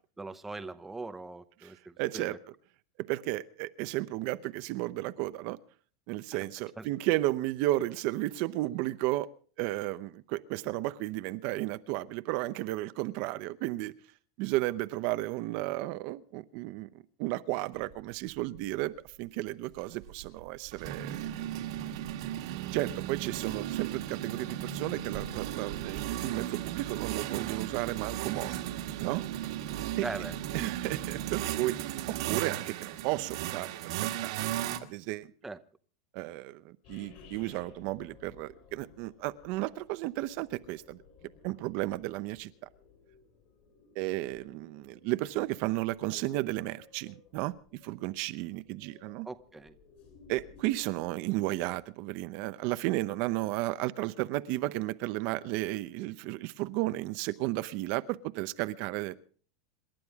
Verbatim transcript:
Non lo so, il lavoro, credo sia Eh tutte certo, e perché è è sempre un gatto che si morde la coda, no, nel Eh, beh, senso, certo. finché non migliori il servizio pubblico, ehm, que questa roba qui diventa inattuabile, però è anche vero il contrario, quindi bisognerebbe trovare un u un una quadra, come si suol dire, affinché le due cose possano essere certo, poi ci sono sempre categorie di persone che la la la il mezzo pubblico non lo vogliono usare manco morti, no? E Eh beh, e per cui oppure anche che non possono usarlo per carità. Ad esempio, certo. ehm, chi chi usa l'automobile per che ne mhmm, a un'altra cosa interessante è questa, d che è un problema della mia città. Ehm, le persone che fanno la consegna delle merci, no, i furgoncini che girano, Okay. e qui sono inguaiate poverine, eh. Alla fine non hanno a altra alternativa che metter le ma le il f il furgone in seconda fila per poter scaricare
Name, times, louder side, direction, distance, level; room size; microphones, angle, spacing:
voice 1, 0.2-2.4 6.8-6.9 30.0-30.3 35.4-35.6 49.2-49.7, right 3 dB, 5° right, 0.7 m, -40 dB
voice 2, 1.6-2.4 3.0-5.6 6.1-9.3 9.6-13.9 14.4-16.9 17.2-21.3 22.7-28.6 29.0-29.2 30.0-30.1 30.5-31.8 32.1-33.7 34.0-34.3 34.8-35.3 36.1-41.0 41.4-42.5 43.9-47.5 47.8-49.3 50.3-59.1, right 18 dB, 50° right, 0.8 m, -33 dB
sound 1, 17.9-18.0 18.3-18.6 19.8-34.8, right 12 dB, 70° right, 1.9 m, -36 dB
sound 2, 36.8-51.8, left 5 dB, 45° left, 7.2 m, -58 dB
27.0 x 11.5 x 3.6 m
supercardioid pair, 150°, 3 cm